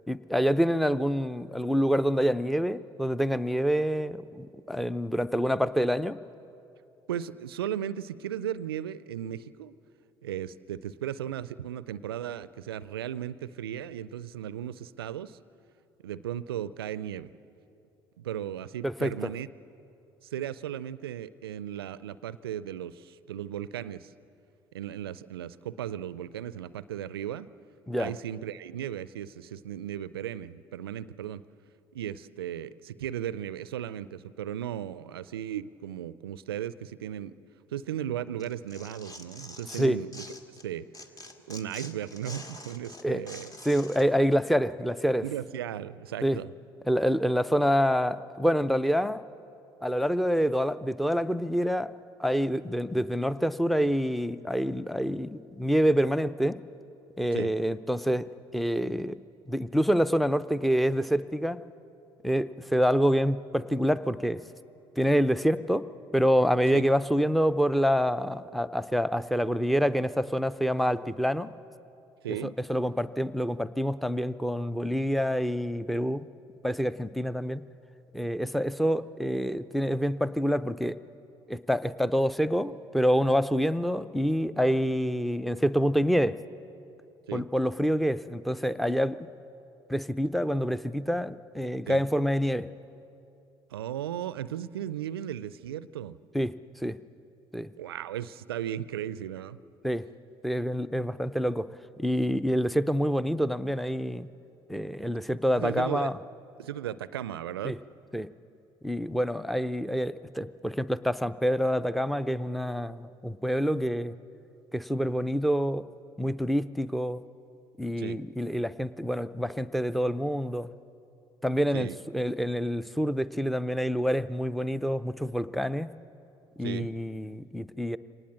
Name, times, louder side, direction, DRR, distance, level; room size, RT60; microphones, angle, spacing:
voice 1, 0.1-6.2 18.8-19.1 27.9-28.1 39.8-40.0 43.0-43.2 43.6-45.2 46.2-46.4 46.9-49.2 49.8-51.9 52.2-56.6 57.2-58.3 58.5-59.2 59.5-61.6 62.2-64.4 65.0-65.8 66.1-71.5 72.4-76.3 76.6-77.6 78.1-81.0 81.5-86.4 87.3-89.3 89.9-92.7 96.3-96.5 96.8-97.0 97.5-97.7 99.8-100.1 100.4-101.7 102.0-104.3 104.7-106.2 107.6-107.8 108.1-108.3 108.8-114.1 114.7-115.9 116.2-117.2 117.8-120.7 121.4-125.9 126.6-128.0, equal, ahead, 15 dB, 0.6 m, -27 dB
voice 2, 7.1-9.7 10.2-15.4 16.0-17.3 18.2-19.5 20.3-24.1 24.7-27.5 28.0-31.4 31.9-37.3 37.7-40.9 41.5-43.5 45.2-46.5 57.3-57.5 66.7-66.8 72.2-72.5 87.3-87.4 91.9-92.0 93.7-96.2 97.8-99.6 105.5-106.1 106.6-107.8 118.0-118.2 121.7-122.0 126.6-126.9, right 10 dB, 85° right, 17 dB, 0.5 m, -36 dB
Tearing, 38.4-40.7 40.9-44.0, left 1 dB, 30° left, 1.8 m, -45 dB
24.5 x 18.5 x 7.6 m, 2.7 s
hypercardioid pair, 55°, 12 cm